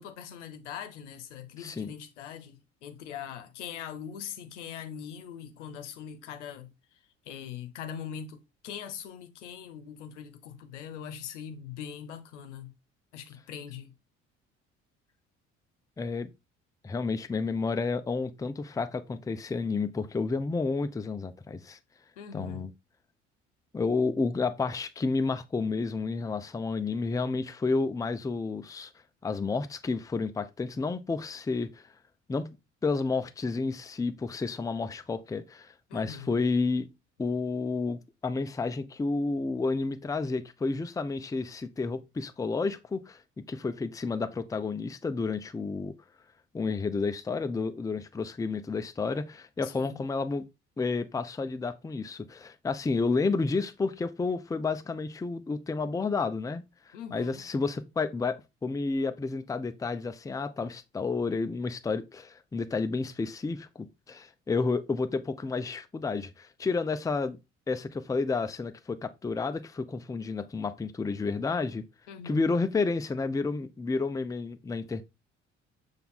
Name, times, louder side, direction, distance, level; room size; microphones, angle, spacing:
voice 1, 0.0-6.7 7.2-12.7 13.1-13.9 22.2-22.7 35.9-36.4 49.6-50.0 56.9-57.5 72.1-72.4, left 8 dB, 75° left, 0.8 m, -42 dB
voice 2, 1.6-1.9 16.0-16.3 16.8-21.8 22.3-22.7 23.7-28.9 29.2-31.8 32.3-32.5 32.8-36.9 37.2-43.2 43.5-45.9 46.5-50.5 50.8-67.4 67.7-71.9 72.3-75.0, left 4 dB, 10° left, 0.5 m, -31 dB
6.9 x 3.6 x 3.8 m
figure-of-eight pair, 50°, 36 cm